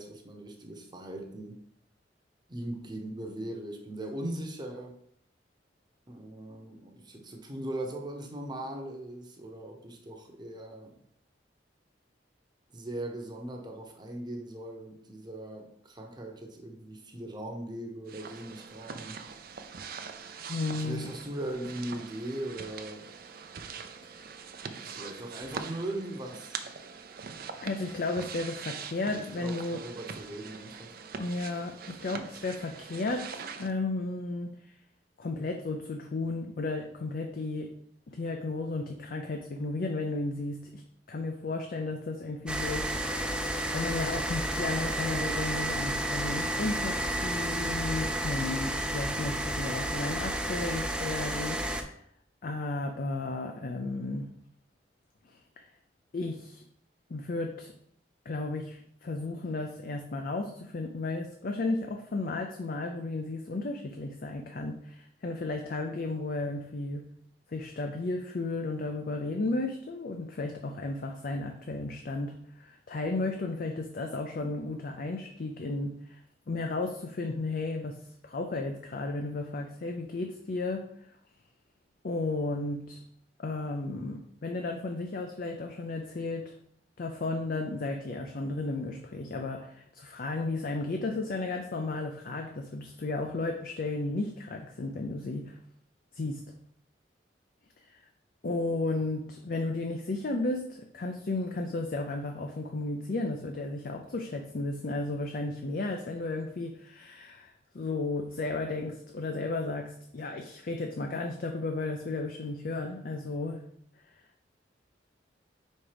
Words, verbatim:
was mein richtiges Verhalten ihm gegenüber wäre. Ich bin sehr unsicher, äh, ob ich jetzt so tun soll, als ob alles normal ist oder ob ich doch eher sehr gesondert darauf eingehen soll und dieser Krankheit jetzt irgendwie viel Raum gebe oder wenig Raum. Vielleicht hast du da irgendwie eine Idee oder vielleicht auch einfach nur irgendwas. Also ich glaube, es wäre verkehrt, wenn du... Ja, ich glaube, es wäre verkehrt, ähm, komplett so zu tun oder komplett die Diagnose und die Krankheit zu ignorieren, wenn du ihn siehst. Ich kann mir vorstellen, dass das irgendwie so, wenn man ja auch nicht die anderen aber ähm, ich würde, glaube ich, versuchen, das erstmal rauszufinden, weil es wahrscheinlich auch von Mal zu Mal, wo du ihn siehst, unterschiedlich sein kann. Es kann vielleicht Tage geben, wo er irgendwie sich stabil fühlt und darüber reden möchte und vielleicht auch einfach seinen aktuellen Stand teilen möchte und vielleicht ist das auch schon ein guter Einstieg, in, um herauszufinden, hey, was braucht er jetzt gerade, wenn du überfragst, hey, wie geht's dir? Und ähm, wenn er dann von sich aus vielleicht auch schon erzählt davon, dann seid ihr ja schon drin im Gespräch, aber zu fragen, wie es einem geht, das ist ja eine ganz normale Frage, das würdest du ja auch Leuten stellen, die nicht krank sind, wenn du sie siehst. Und wenn du dir nicht sicher bist, kannst du, kannst du das ja auch einfach offen kommunizieren. Das wird er sicher auch zu schätzen wissen. Also wahrscheinlich mehr, als wenn du irgendwie so selber denkst oder selber sagst, ja, ich rede jetzt mal gar nicht darüber, weil das will er bestimmt nicht hören. Also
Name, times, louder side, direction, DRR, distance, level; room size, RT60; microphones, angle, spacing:
voice 1, 0.0-1.6 2.5-5.0 6.1-10.9 12.7-19.2 20.8-23.1 24.7-26.6 29.1-31.0, right 1 dB, 25° right, 3 dB, 0.9 m, -39 dB
sound 1, 18.1-33.7, right 6 dB, 55° right, 0.5 m, -43 dB
voice 2, 20.5-21.1 24.0-24.2 27.6-29.8 31.2-34.5 35.2-37.7 38.1-40.8 41.1-51.7 52.4-54.3 55.2-55.4 56.1-56.6 57.1-57.7 58.3-67.1 67.5-76.2 76.5-80.9 82.0-83.1 83.4-86.5 87.0-95.6 96.1-96.5 97.9-98.0 98.4-113.6, left 2 dB, 50° left, 3 dB, 0.5 m, -34 dB
sound 2, 42.5-51.8, right 1 dB, 5° right, 0.5 m, -31 dB
4.8 x 4.4 x 5.0 m, 0.68 s
head